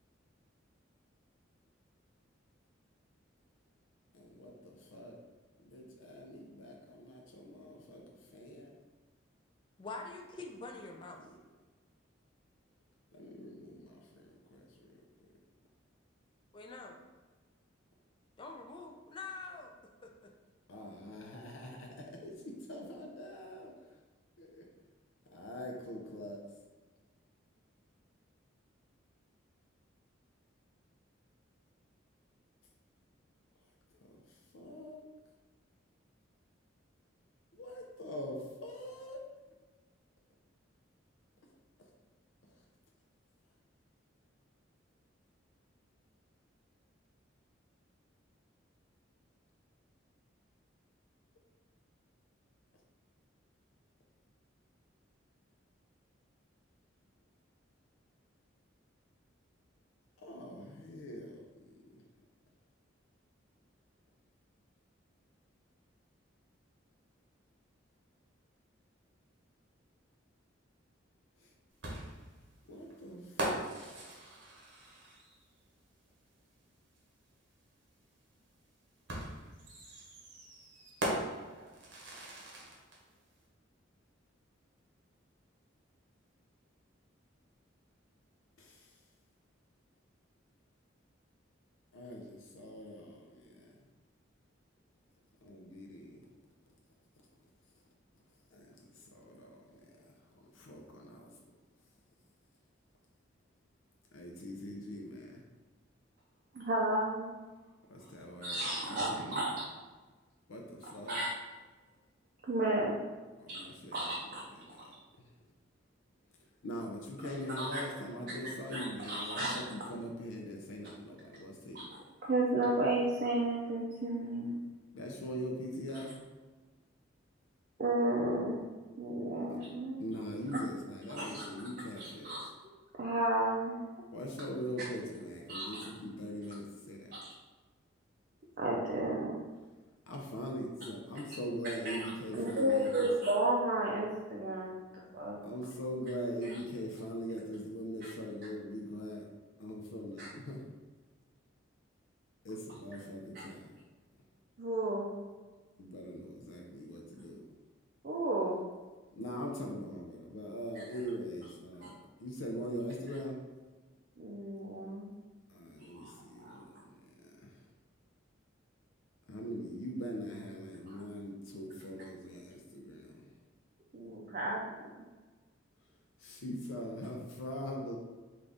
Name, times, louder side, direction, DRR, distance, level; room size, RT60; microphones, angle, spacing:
voice 1, 4.1-5.1 5.6-8.7 13.1-14.0 14.5-14.6 20.7-21.9 22.2-23.7 24.4-24.6 25.3-26.4 34.5-35.0 37.5-39.2 60.2-61.3 72.7-73.2 88.6-88.8 91.9-93.7 95.4-96.2 98.5-98.7 99.1-99.5 100.0-100.1 100.5-101.2 104.1-105.4 107.9-109.4 110.5-111.2 113.4-114.1 116.6-121.9 124.9-126.2 129.5-129.6 130.0-132.3 134.1-137.0 140.1-143.1 145.4-149.2 149.6-150.6 152.4-153.7 155.8-157.4 159.1-163.4 165.5-166.7 167.4-167.5 169.3-173.1 176.2-178.0, equal, 80° left, 0 dB, 0.5 m, -42 dB
voice 2, 9.8-11.2 16.5-17.0 18.4-19.8 20.0-20.3, left 3 dB, 25° left, 3 dB, 0.3 m, -45 dB
sound 1, 71.8-75.5 77.0-77.1 79.1-83.0, right 1 dB, 60° right, 0.8 m, -40 dB
voice 3, 106.5-107.3 108.4-109.6 110.8-111.3 112.5-113.0 113.5-113.6 113.9-114.4 114.8-114.9 117.6-117.8 118.7-119.6 121.9-124.6 127.8-128.6 129.0-130.1 131.1-131.5 131.9-132.5 133.0-133.8 135.5-135.9 137.1-137.2 138.6-139.4 141.8-144.8 145.1-145.4 146.4-146.6 150.2-150.3 154.6-155.1 158.0-158.6 160.7-161.0 161.8-161.9 164.2-165.2 165.9-166.1 166.4-166.6 170.9-171.0 173.9-174.6, right 1 dB, 45° right, -3 dB, 0.4 m, -33 dB
3.8 x 2.4 x 3.4 m, 1.3 s
head